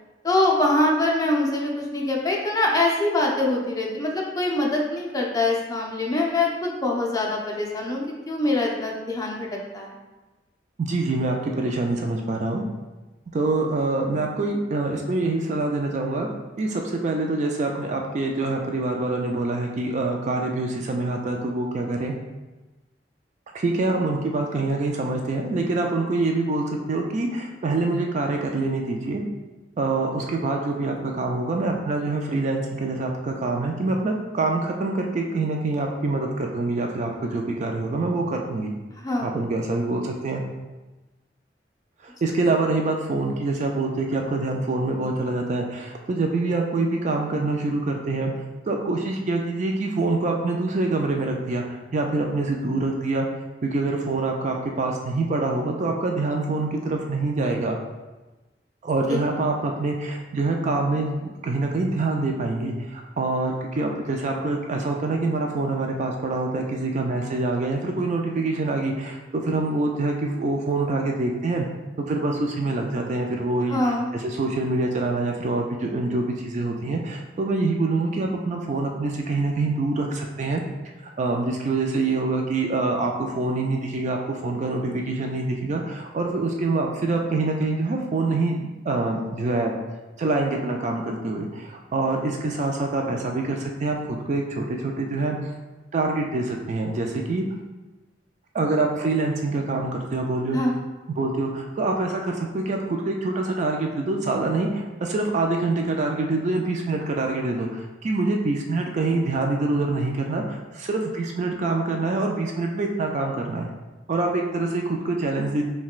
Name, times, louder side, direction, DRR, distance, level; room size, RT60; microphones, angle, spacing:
voice 1, 0.2-9.5 9.7-10.0 39.0-39.3 59.1-59.2 73.7-74.1 100.5-100.7, left 2 dB, 20° left, -1 dB, 0.5 m, -24 dB
voice 2, 10.8-12.6 13.3-16.3 16.6-22.2 23.5-29.2 29.8-38.7 39.2-40.4 42.0-48.3 48.6-53.3 53.6-57.8 58.8-61.1 61.4-71.7 72.1-80.6 81.2-88.6 88.8-89.7 90.2-95.5 95.9-97.4 98.5-100.6 101.1-113.7 114.1-115.6, right 2 dB, 40° right, 1 dB, 0.3 m, -25 dB
5.8 x 2.2 x 2.4 m, 1.1 s
head